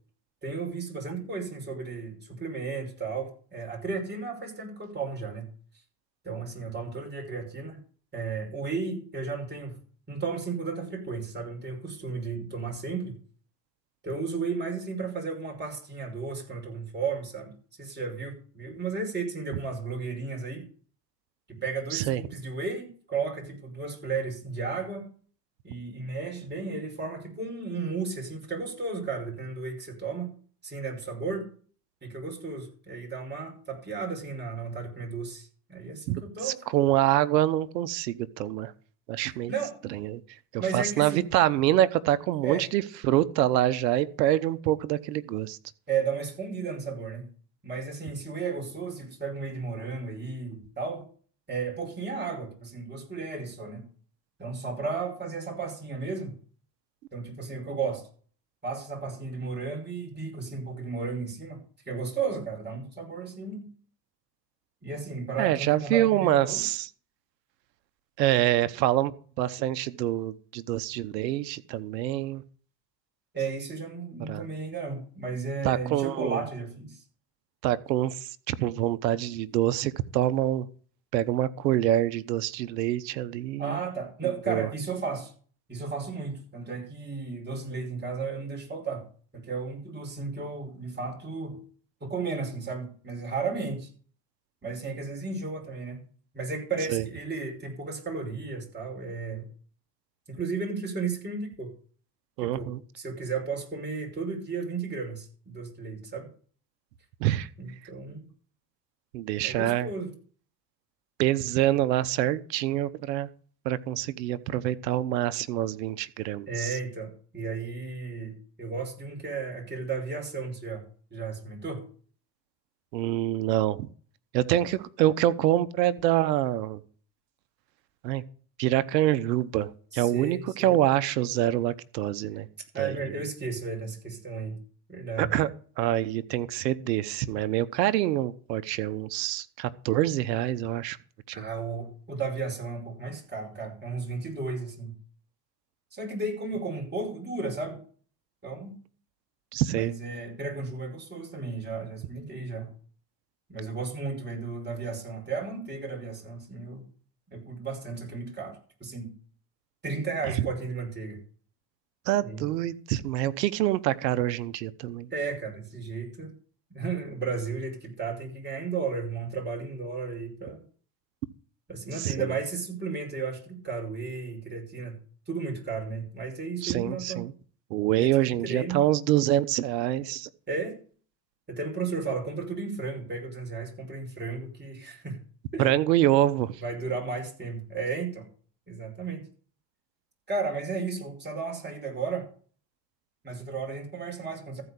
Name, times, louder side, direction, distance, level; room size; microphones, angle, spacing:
voice 1, 0.4-5.5 6.2-7.8 8.1-9.8 10.1-13.2 14.0-17.5 17.8-20.6 21.5-25.1 25.6-30.3 30.6-31.5 32.0-36.6 39.2-39.7 40.6-41.2 42.4-42.7 45.9-47.2 47.6-51.0 51.5-53.8 54.4-56.3 57.1-58.0 58.6-61.6 61.9-63.6 64.8-66.7 73.3-77.0 83.6-85.3 85.7-89.1 89.3-91.6 92.0-93.9 94.6-96.0 96.3-99.5 100.3-101.7 102.4-106.3 107.6-108.3 109.4-110.1 116.5-120.8 121.1-121.8 129.9-130.7 132.7-134.6 134.9-135.3 141.3-145.0 145.9-147.8 148.4-148.7 149.7-152.7 153.5-156.8 157.3-159.1 159.8-161.2 162.2-162.5 165.1-166.3 166.7-170.6 171.7-177.2 178.0-178.2 178.4-178.8 180.5-180.7 181.5-185.2 185.5-185.7 186.6-188.3 188.7-189.2 190.3-192.3 193.2-194.6, right 4 dB, 20° right, 5.9 m, -34 dB
voice 2, 21.9-22.2 36.1-36.2 36.4-38.7 39.1-39.5 39.9-40.2 40.5-45.6 65.4-66.9 68.2-72.4 74.3-74.5 75.6-76.4 77.6-80.7 81.1-83.8 84.5-84.7 96.9-97.0 102.4-102.8 107.2-107.5 109.1-109.9 111.2-113.3 113.6-116.8 122.9-123.9 124.3-126.8 128.0-128.2 128.6-132.5 132.8-133.0 135.2-135.5 135.8-141.0 141.3-141.5 149.5-149.9 160.3-160.5 162.1-165.1 172.0-172.3 176.6-177.3 177.7-180.3 185.6-186.6, right 14 dB, 90° right, 1.0 m, -26 dB
14.5 x 5.0 x 8.3 m
supercardioid pair, 100°, 49 cm